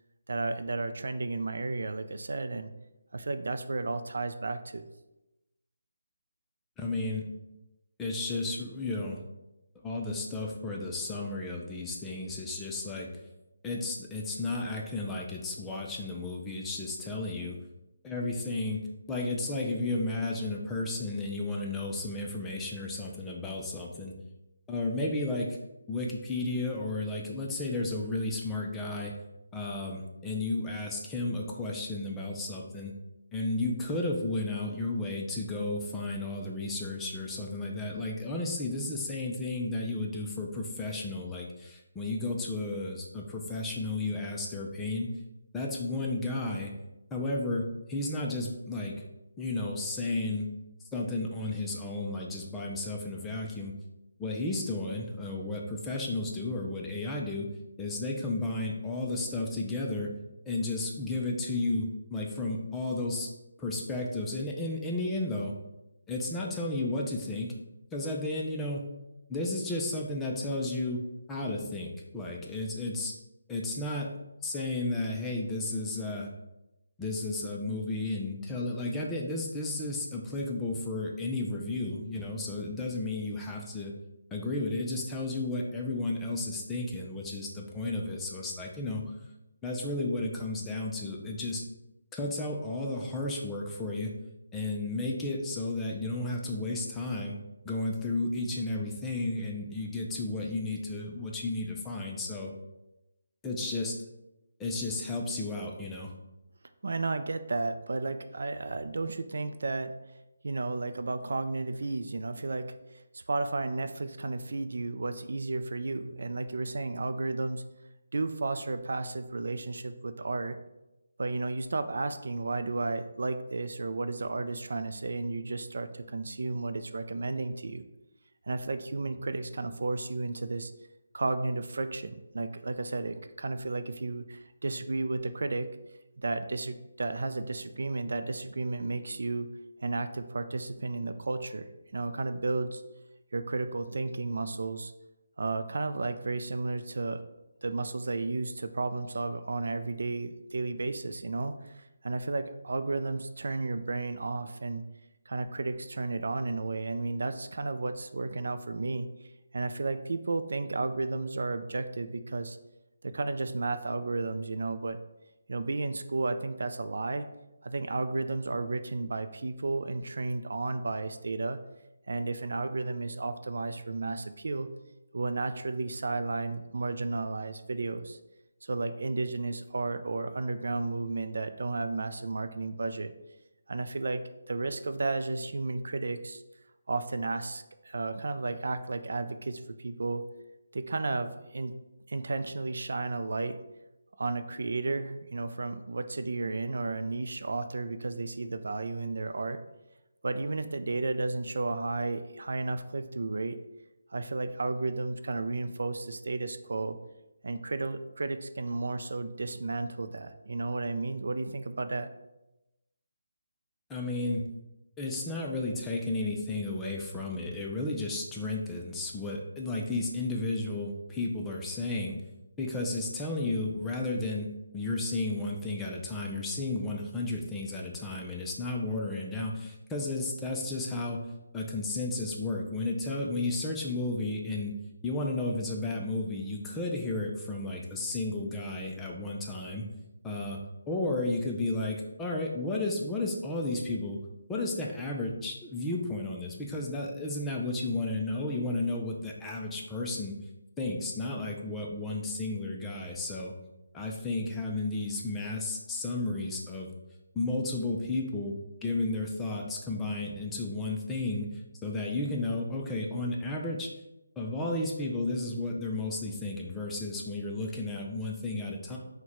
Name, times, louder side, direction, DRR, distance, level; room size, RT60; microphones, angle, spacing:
voice 1, 0.3-2.7 3.1-4.9 106.8-109.9 110.4-117.6 118.1-120.6 121.2-127.9 128.5-130.7 131.1-135.7 136.2-139.5 139.8-141.7 141.9-142.8 143.3-144.9 145.4-147.2 147.6-154.8 155.3-159.1 159.5-162.6 163.0-165.0 165.5-167.3 167.6-171.6 172.1-174.7 175.1-178.2 178.6-183.1 183.7-186.4 186.9-190.2 190.7-191.8 192.1-193.6 194.2-199.6 200.2-203.6 204.1-207.0 207.4-212.1, right 3 dB, 70° right, 10 dB, 0.3 m, -33 dB
voice 2, 6.8-7.3 8.0-9.2 9.8-13.1 13.6-17.6 18.0-24.2 24.7-25.6 25.9-29.1 29.5-32.9 33.3-45.1 45.5-46.7 47.1-48.9 49.4-50.5 50.9-53.7 54.2-57.5 57.8-60.1 60.5-63.3 63.6-65.5 66.1-67.5 67.9-68.8 69.3-71.0 71.3-73.1 73.5-74.1 74.4-76.3 77.0-83.9 84.3-89.0 89.6-91.6 92.1-94.2 94.5-97.4 97.6-102.5 103.4-104.0 104.6-106.1 213.9-214.5 215.0-222.2 222.6-231.2 231.5-234.7 235.0-239.8 240.2-240.6 240.9-244.2 244.5-250.4 250.8-253.5 253.9-256.9 257.3-258.6 258.8-263.9 264.4-269.0, left 2 dB, 10° left, -1 dB, 0.4 m, -33 dB
4.5 x 2.2 x 4.3 m, 0.94 s
hypercardioid pair, 170°, 0 cm